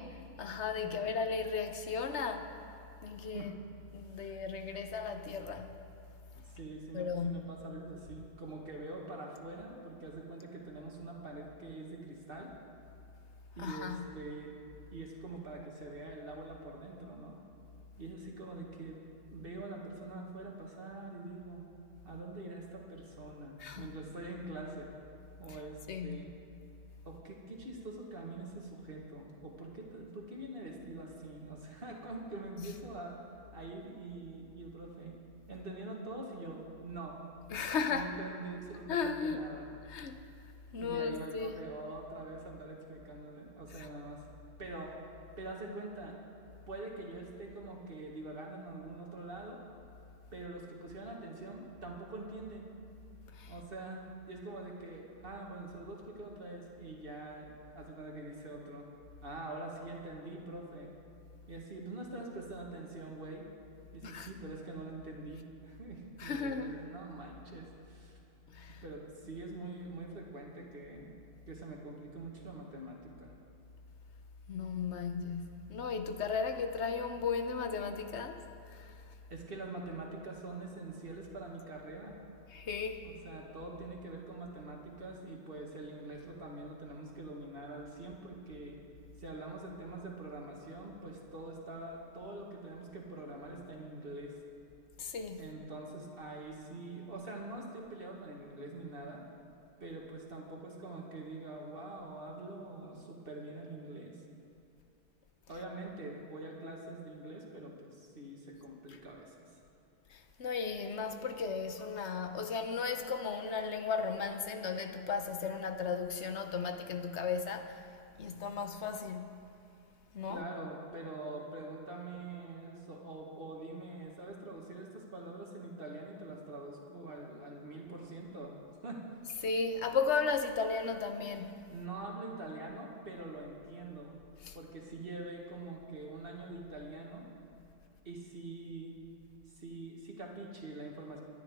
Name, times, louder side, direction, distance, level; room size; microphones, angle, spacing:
voice 1, 0.4-2.5 3.0-3.5 3.9-5.8 6.9-7.5 13.6-14.0 23.6-23.9 25.9-26.2 32.6-32.7 37.5-38.1 38.9-39.5 39.9-40.2 40.7-41.6 43.8-43.9 53.3-53.5 64.0-64.3 66.2-66.8 68.5-68.8 74.5-78.4 78.7-78.9 82.5-83.1 95.0-95.4 108.9-109.0 110.1-117.8 118.2-119.4 120.1-120.4 129.4-131.6 134.4-134.6, left 5 dB, 85° left, 1.1 m, -35 dB
voice 2, 6.5-12.5 13.6-14.5 14.9-17.4 18.0-19.0 19.3-21.7 22.0-24.9 25.4-26.3 27.0-33.2 33.5-35.2 35.5-37.2 37.9-39.7 40.8-44.3 44.6-45.0 45.4-46.2 46.7-49.6 50.3-52.7 53.5-58.8 59.2-60.9 61.5-63.5 63.9-68.2 68.8-71.1 71.5-73.3 79.3-82.2 83.0-88.8 89.2-94.4 95.4-99.2 99.8-104.2 105.5-109.5 120.3-128.5 128.8-129.1 131.7-134.1 134.5-137.3 138.0-139.0 139.5-141.2, right 2 dB, 55° right, 1.7 m, -45 dB
23.5 x 10.5 x 3.5 m
omnidirectional pair, 1.1 m